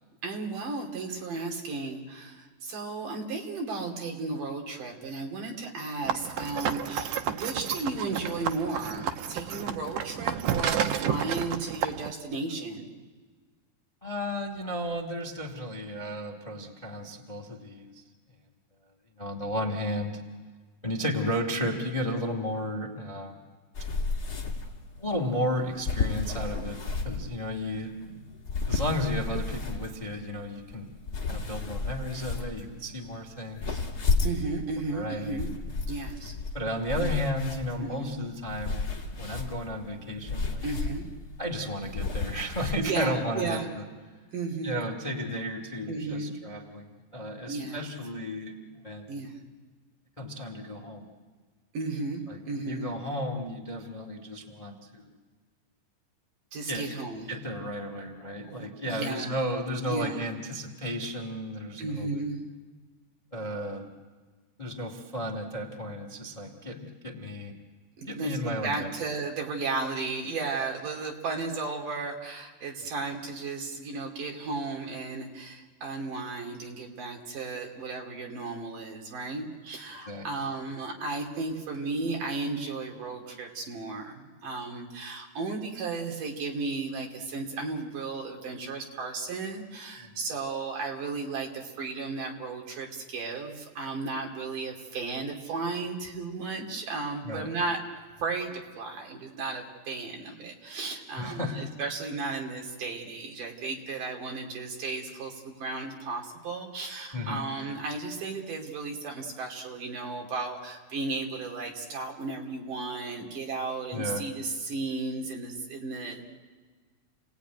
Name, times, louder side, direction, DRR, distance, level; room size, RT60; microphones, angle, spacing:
voice 1, 0.2-12.9 34.2-35.5 35.9-36.4 37.0-37.2 37.8-38.1 40.6-41.1 42.8-43.7 44.3-44.8 45.9-46.4 47.5-47.8 49.1-49.4 51.7-52.9 56.5-57.3 58.4-59.4 59.8-60.2 61.8-62.4 68.0-97.8 98.2-116.2, right 3 dB, 50° right, 1 dB, 4.1 m, -34 dB
sound 1, 6.0-12.1, right 8 dB, 85° right, 1.8 m, -31 dB
voice 2, 14.0-18.0 19.2-20.2 20.8-23.4 25.0-28.2 28.7-30.9 31.3-33.9 34.9-35.4 36.5-38.9 39.2-40.6 41.4-43.8 44.6-48.5 48.8-49.0 50.2-51.1 52.3-55.1 56.7-56.9 57.3-62.1 63.3-63.9 64.6-67.5 68.1-68.9 80.0-80.2 90.0-90.2 97.2-97.5 101.2-101.6 107.1-107.4 113.9-114.2, equal, 65° left, 2 dB, 0.3 m, -33 dB
sound 2, 23.7-42.8, left 4 dB, 30° left, 2.1 m, -33 dB
30.0 x 19.0 x 9.4 m, 1.4 s
omnidirectional pair, 5.0 m